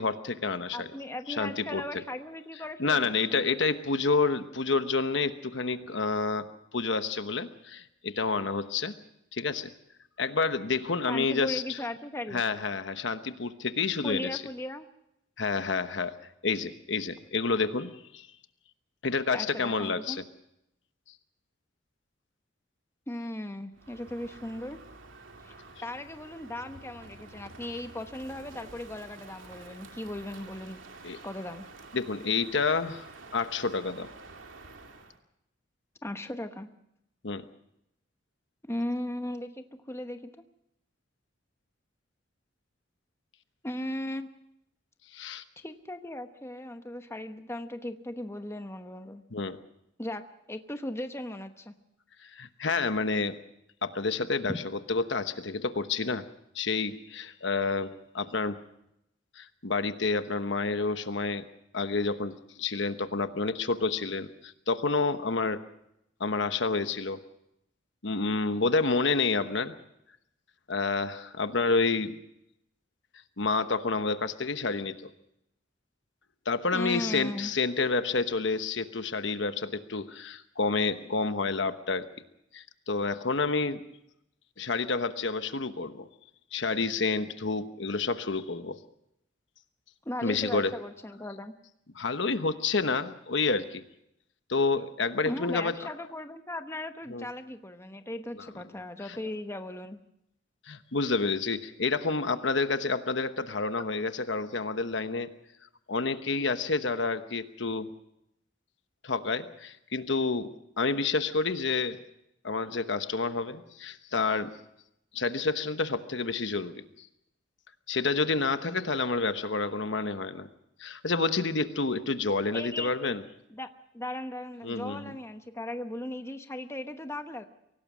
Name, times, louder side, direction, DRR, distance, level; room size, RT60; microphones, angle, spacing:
voice 1, 0.0-0.9 1.4-1.8 2.8-6.5 6.7-8.9 9.3-9.7 10.2-11.8 12.3-14.4 15.4-16.1 16.4-18.3 19.0-20.2 31.0-31.2 31.9-33.0 33.3-34.1 37.2-37.4 45.1-45.4 49.3-49.6 52.2-53.4 53.8-54.5 54.9-56.2 56.5-58.6 59.4-61.5 61.7-62.3 62.6-65.6 66.2-67.2 68.0-69.7 70.7-72.1 73.4-75.1 76.5-82.1 82.5-83.8 84.6-86.1 86.5-88.8 90.2-90.7 92.0-93.8 94.5-95.8 97.1-97.3 100.7-105.3 105.9-107.9 109.0-110.5 110.8-112.0 112.4-114.6 115.1-117.1 117.9-120.5 120.8-123.2 124.6-125.1, left 4 dB, 65° left, 10 dB, 1.1 m, -29 dB
voice 2, 0.7-3.4 11.1-12.5 14.0-14.9 19.3-20.2 23.1-24.8 25.4-25.6 25.8-30.8 31.2-31.6 36.0-36.7 38.7-40.3 43.6-44.3 45.6-49.2 50.0-51.7 54.5-54.6 76.7-77.5 90.0-91.5 95.2-100.0 122.5-123.1 123.5-123.7 123.9-127.5, left 1 dB, 15° left, 7 dB, 1.0 m, -37 dB
Crow, 23.7-35.2, right 3 dB, 90° right, 2.4 m, -49 dB
24.0 x 18.0 x 6.2 m, 0.80 s
head